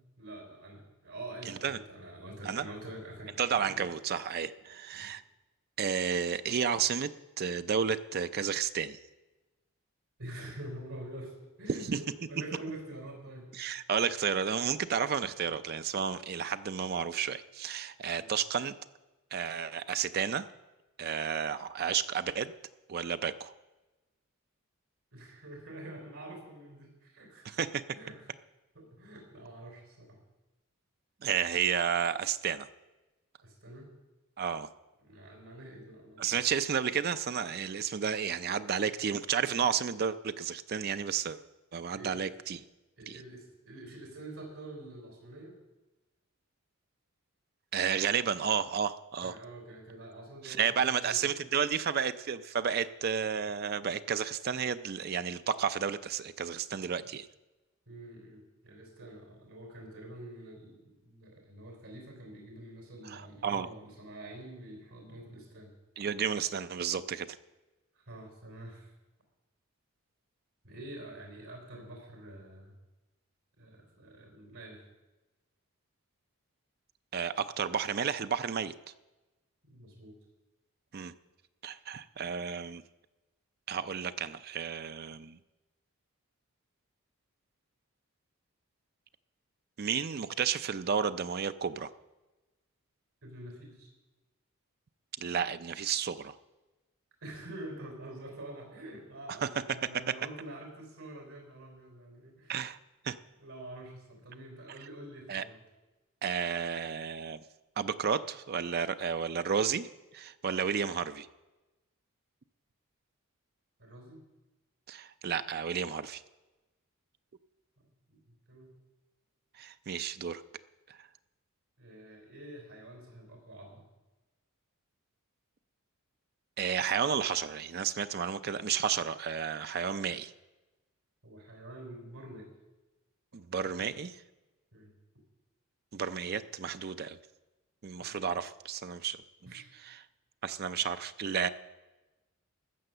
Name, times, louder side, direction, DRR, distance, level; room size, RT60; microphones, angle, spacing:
voice 1, 0.0-3.9 4.7-5.1 10.2-13.5 18.2-18.3 25.1-27.6 27.9-28.3 28.7-30.2 33.4-33.9 35.0-36.4 41.9-42.2 43.0-45.6 49.2-51.3 57.9-65.7 67.9-68.9 70.6-72.7 73.6-74.8 79.6-80.2 93.2-93.9 97.2-102.8 103.4-105.6 113.8-114.2 118.1-118.7 121.8-123.9 131.2-132.5 134.7-134.9 138.0-138.3 139.5-139.8, right 1 dB, 75° right, 1 dB, 3.5 m, -46 dB
voice 2, 3.4-5.2 5.8-9.0 11.7-12.0 13.5-18.8 19.3-20.5 21.0-22.5 22.9-23.5 27.5-27.8 31.2-32.7 34.4-34.7 36.2-41.4 41.7-42.6 43.1-43.2 47.7-49.4 50.4-57.3 63.1-63.7 66.0-67.4 77.1-78.7 80.9-81.1 81.6-82.8 83.7-85.4 89.8-91.9 95.2-96.3 99.4-99.5 100.1-100.2 102.5-102.8 103.0-103.2 105.3-105.4 106.2-107.4 107.8-109.9 110.1-111.3 114.9-116.2 119.6-120.4 120.9-121.0 126.6-130.3 133.3-134.1 135.9-137.2 137.8-140.0 140.4-141.5, right 7 dB, 45° right, 12 dB, 0.4 m, -32 dB
14.0 x 7.7 x 6.7 m, 1.1 s
head